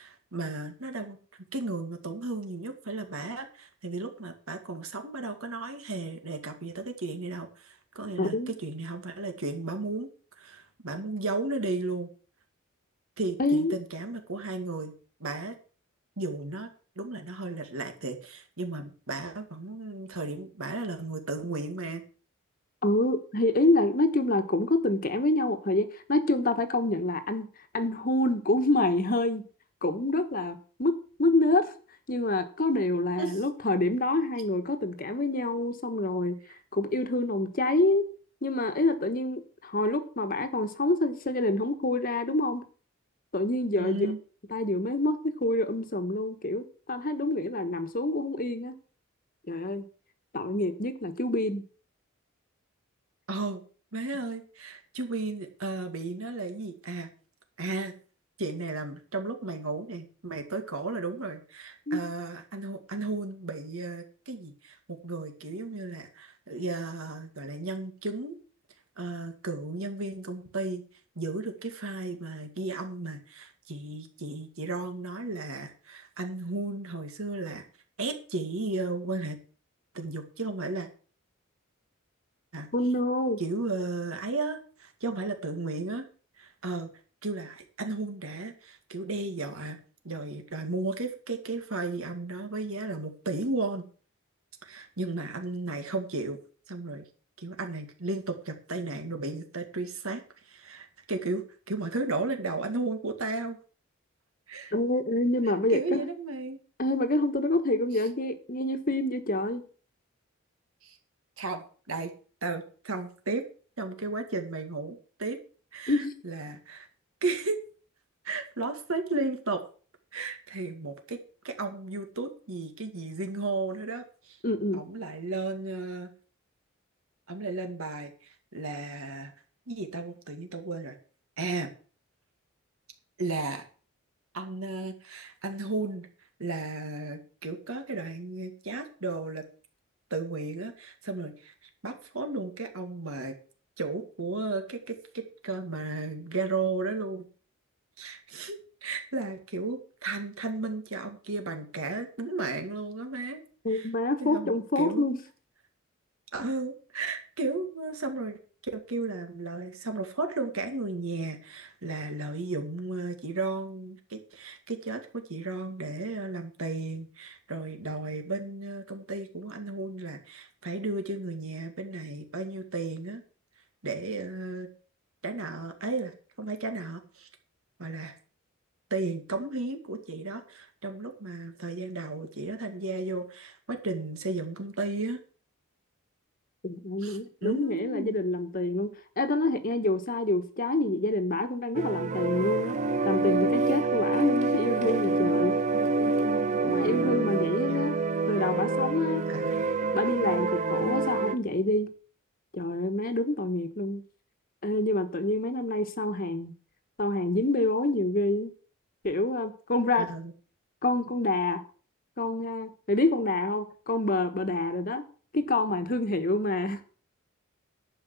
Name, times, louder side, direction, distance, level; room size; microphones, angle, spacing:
voice 1, 0.0-10.1 10.4-12.1 13.2-14.9 15.2-15.6 16.2-16.7 17.0-22.0 33.2-33.4 43.8-44.2 53.3-53.6 53.9-57.1 57.6-57.9 58.4-68.4 69.0-70.8 71.2-77.6 78.0-79.4 79.9-80.9 82.5-82.7 83.4-86.1 86.4-86.9 87.2-89.8 90.0-93.9 94.6-96.4 96.7-97.1 97.4-100.2 100.5-103.6 104.5-104.7 105.7-106.6 107.9-108.0 110.8-111.0 111.4-112.1 112.4-113.5 113.8-115.4 115.7-116.9 117.2-117.6 118.2-119.6 120.1-121.2 121.4-124.4 124.7-126.1 127.3-128.1 128.5-129.3 129.7-131.0 131.4-131.7 133.2-133.7 134.3-136.1 136.4-139.4 140.1-141.5 141.8-143.4 143.8-147.2 148.0-153.4 153.7-153.9 154.2-155.1 156.3-158.4 158.7-173.2 173.8-174.7 175.2-177.3 177.8-178.1 178.9-185.2 187.0-188.2 197.7-197.9 199.3-199.7 210.0-210.3, right 3 dB, 80° right, 2.0 m, -34 dB
voice 2, 8.2-8.5 13.4-13.8 22.8-27.5 27.7-29.4 29.8-31.7 32.1-36.4 36.7-38.1 38.4-42.6 43.3-44.1 44.5-48.7 49.5-49.8 50.3-51.6 61.9-62.0 82.7-83.4 104.7-106.1 106.8-109.6 115.9-116.1 124.4-124.8 153.6-155.2 186.6-192.8 193.0-195.6 196.6-198.0 198.3-199.3 199.9-201.9 202.5-204.0 204.6-206.5 207.0-208.5 209.0-210.1 210.8-211.6 212.2-215.0 215.3-216.8, left 2 dB, 40° left, 1.2 m, -27 dB
sound 1, 191.7-201.4, right 3 dB, 35° right, 0.5 m, -27 dB
11.0 x 5.2 x 8.2 m
head